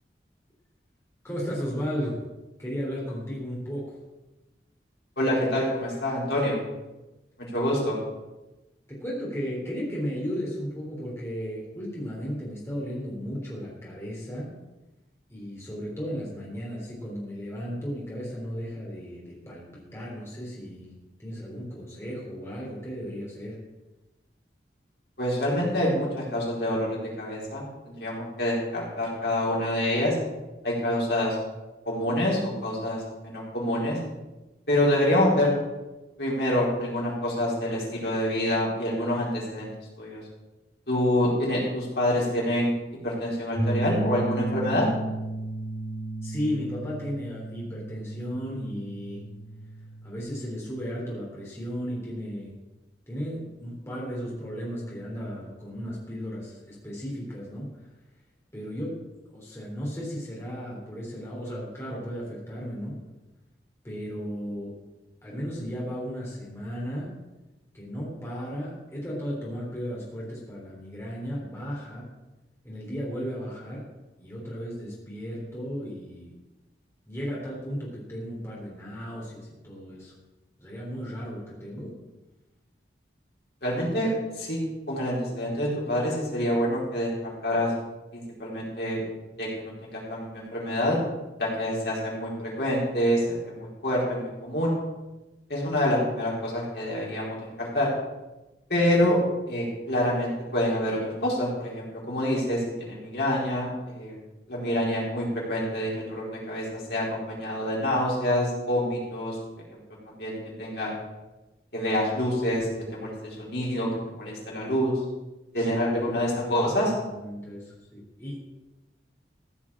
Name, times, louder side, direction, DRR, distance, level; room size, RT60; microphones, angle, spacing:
voice 1, 1.2-2.2 2.6-4.0 8.9-14.5 15.3-20.9 21.2-23.6 46.2-49.3 50.0-52.5 53.1-57.7 58.5-59.0 59.3-63.0 63.8-64.7 65.2-67.1 67.7-72.1 72.6-73.9 74.2-76.3 77.1-80.1 80.6-82.0 115.6-115.8 116.5-118.4, equal, 15° left, -5 dB, 3.6 m, -35 dB
voice 2, 5.2-6.5 7.5-7.9 25.2-30.1 30.6-31.4 31.9-34.0 34.7-35.5 36.2-39.7 40.0-40.2 40.9-42.7 43.0-44.9 83.6-84.1 84.3-87.7 88.1-89.0 89.4-91.0 91.4-94.7 95.5-97.9 98.7-99.2 99.5-104.2 104.5-109.4 109.7-109.8 110.1-110.9 111.7-113.9 114.2-115.0 115.5-116.9, left 1 dB, 65° left, -5 dB, 4.3 m, -27 dB
sound 1, 43.6-50.2, right 2 dB, 20° right, 2.7 m, -33 dB
15.5 x 6.0 x 7.2 m, 1.1 s
head